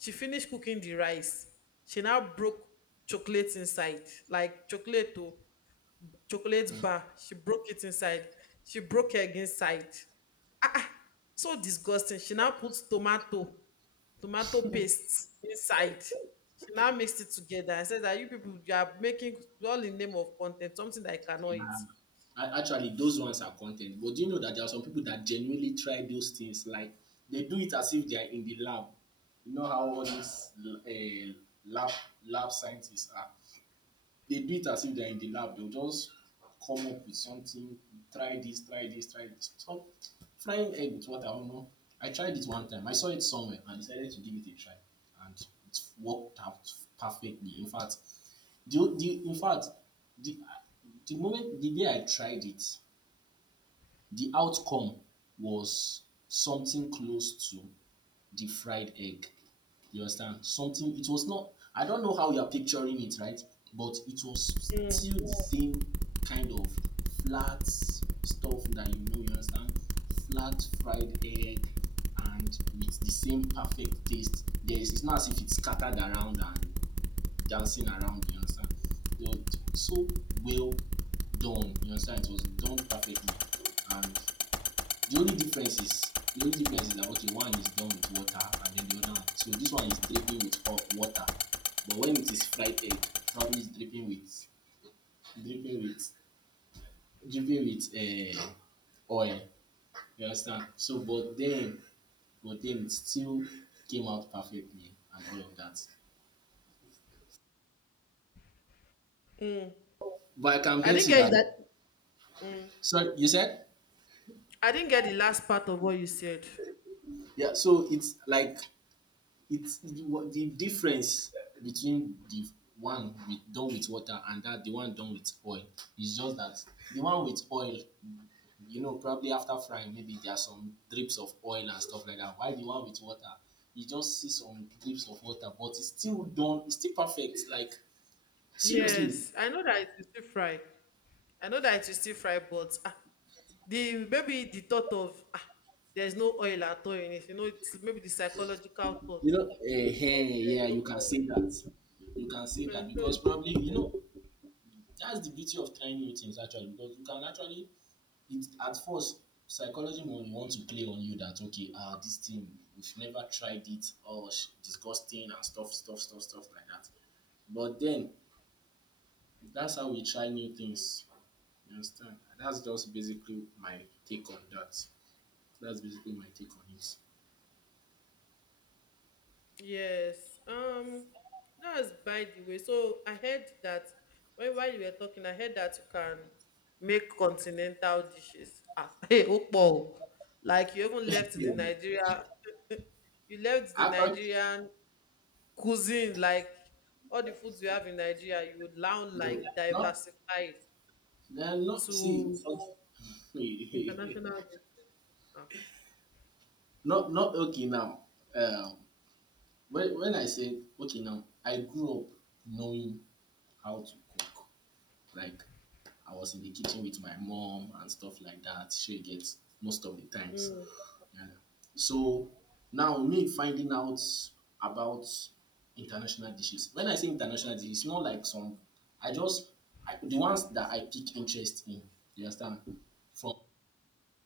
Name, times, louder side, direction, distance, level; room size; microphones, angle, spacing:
voice 1, 0.0-1.3 1.9-2.6 3.1-5.3 6.3-8.3 8.7-10.0 10.6-11.0 11.4-13.6 14.2-14.9 15.4-16.0 16.7-21.7 64.7-65.0 109.4-109.7 110.8-111.5 112.4-112.7 114.6-116.6 138.7-139.1 139.4-140.7 141.4-143.0 143.7-145.5 146.0-149.2 150.1-150.6 150.9-151.1 152.7-153.1 179.6-180.2 180.5-181.0 181.6-183.8 184.4-186.3 186.8-188.5 188.8-190.0 190.4-192.8 193.3-194.7 195.6-196.6 197.1-199.9 200.3-200.5 201.9-202.4 203.7-204.4 205.4-205.5 220.3-220.6, left 6 dB, 50° left, 0.4 m, -32 dB
voice 2, 14.4-14.8 15.8-16.3 16.6-16.8 21.4-21.9 22.4-26.9 27.3-28.9 29.5-31.4 31.6-33.6 34.3-36.2 36.6-40.1 40.4-41.7 42.0-44.8 45.2-45.5 45.7-48.4 48.7-49.8 50.2-52.8 54.1-55.0 55.4-56.0 56.3-57.7 58.3-59.3 59.9-63.5 63.7-65.9 66.2-66.8 67.1-69.8 70.1-71.7 72.2-76.7 77.5-78.7 79.2-80.8 81.3-84.3 85.1-91.3 91.8-93.0 93.3-94.5 94.8-94.9 95.2-96.1 96.7-96.9 97.2-98.6 99.1-99.5 99.9-101.9 102.4-106.0 110.0-111.4 112.2-113.7 114.1-114.4 114.9-115.1 115.8-115.9 116.6-118.7 119.5-122.5 122.8-128.3 128.6-133.4 133.8-137.8 138.5-139.2 147.6-147.7 148.3-151.7 152.0-154.0 154.7-157.7 158.3-159.2 159.5-166.8 167.5-168.1 169.4-171.0 171.7-174.9 175.6-177.0 180.7-180.8 181.3-181.4 191.1-191.7 192.0-192.2 193.8-194.2 197.3-197.4 199.1-199.9 201.3-204.4 205.5-205.8 206.8-208.0 208.3-208.8 209.7-212.1 212.5-213.0 213.6-214.5 215.1-215.4 216.1-219.3 219.6-221.4 221.8-222.3 222.7-224.3 224.6-225.3 225.8-228.6 229.0-229.5 229.9-231.9 232.2-232.8 233.2-233.3, right 3 dB, 25° right, 0.4 m, -36 dB
sound 1, 64.3-82.7, right 2 dB, 80° right, 0.7 m, -31 dB
sound 2, 82.7-93.6, left 6 dB, 30° left, 0.9 m, -30 dB
16.5 x 5.9 x 3.1 m
head